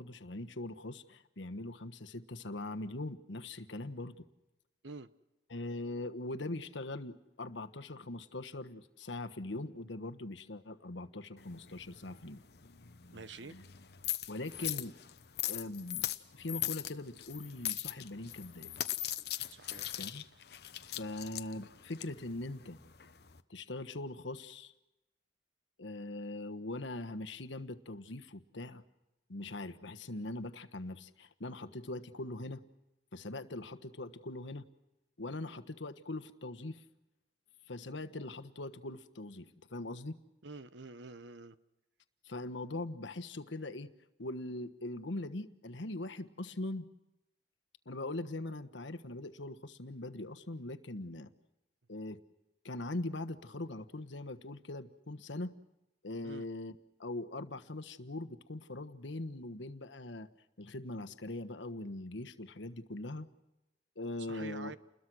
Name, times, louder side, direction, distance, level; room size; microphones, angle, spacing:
voice 1, 0.0-4.2 5.5-12.4 14.3-15.0 15.5-16.1 16.3-18.7 20.0-20.3 20.9-22.8 23.5-24.7 25.8-28.8 29.3-32.6 33.1-34.7 35.2-36.8 37.7-40.2 42.2-43.9 44.2-46.9 47.8-51.3 51.9-52.2 52.6-55.5 56.0-56.7 57.0-60.3 60.6-63.3 64.0-64.8, left 2 dB, 85° left, 1.3 m, -41 dB
sound 1, 11.4-23.4, left 13 dB, 60° left, 1.0 m, -41 dB
voice 2, 13.1-13.6 19.5-19.9 40.4-41.6 56.2-56.5 64.2-64.8, right 3 dB, 80° right, 1.1 m, -47 dB
30.0 x 21.5 x 6.3 m
head